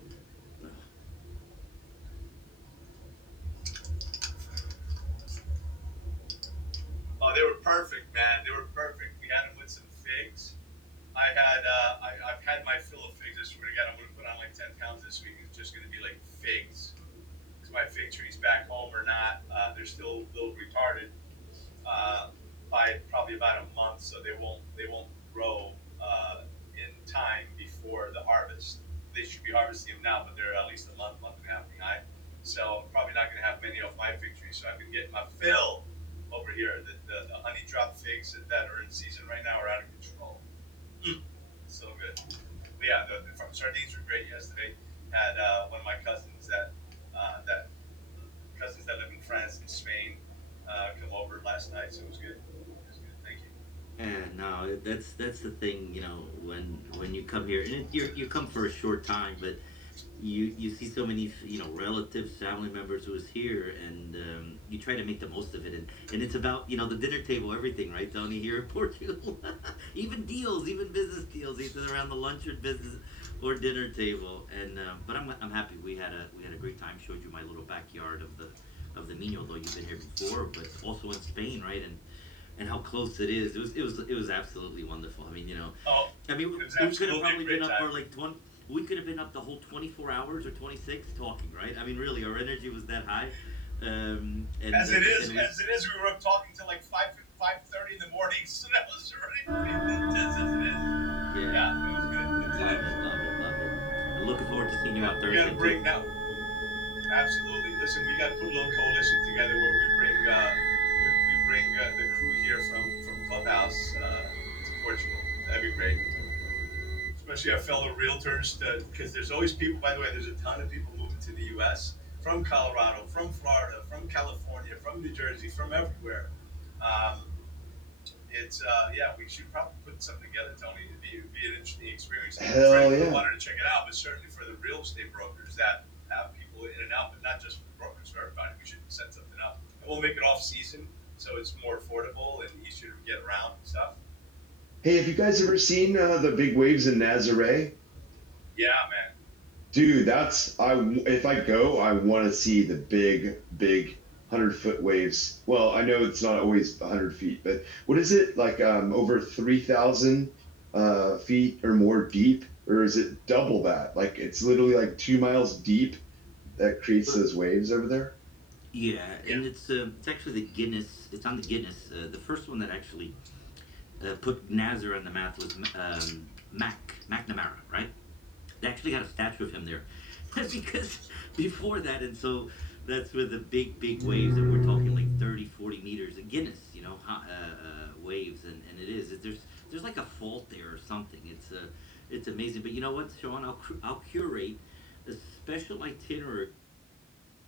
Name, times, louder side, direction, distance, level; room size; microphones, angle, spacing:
voice 1, 0.0-0.7 1.0-1.6 2.6-10.5 11.1-16.1 16.4-16.9 17.6-21.1 21.4-25.0 25.3-26.5 26.7-28.7 29.1-32.0 32.4-35.8 36.3-40.4 41.0-44.7 45.0-46.7 47.1-47.6 48.1-48.3 48.5-53.5 53.9-54.0 56.5-56.6 56.9-57.1 60.0-60.2 66.0-66.1 71.6-71.7 73.2-73.4 76.5-76.7 77.5-77.7 78.7-79.3 79.6-79.8 80.2-80.4 85.8-86.1 86.7-87.8 94.7-97.1 97.4-100.8 101.5-102.3 102.6-102.8 104.9-106.0 106.3-106.4 107.1-126.5 126.7-127.7 128.3-132.4 132.7-135.8 136.1-136.3 136.5-139.5 139.8-140.9 141.2-143.9 148.1-148.2 148.5-149.3 169.3-169.4 173.5-173.6 173.9-174.0 175.9-176.1 178.5-178.6 180.3-180.4 183.9-185.4, right 1 dB, 60° right, 0.9 m, -32 dB
voice 2, 54.0-59.9 60.2-85.9 86.3-88.4 88.7-95.4 101.3-101.6 102.5-103.7 104.1-105.8 167.1-167.3 168.7-177.9 178.6-196.4, left 2 dB, 45° left, 0.6 m, -36 dB
sound 1, 99.5-117.1, right 2 dB, 90° right, 0.9 m, -30 dB
voice 3, 132.4-133.2 144.8-147.7 149.7-153.9 154.3-160.3 160.7-162.4 162.7-166.0 166.6-168.1, right 2 dB, 40° right, 0.4 m, -24 dB
2.5 x 2.1 x 2.4 m
head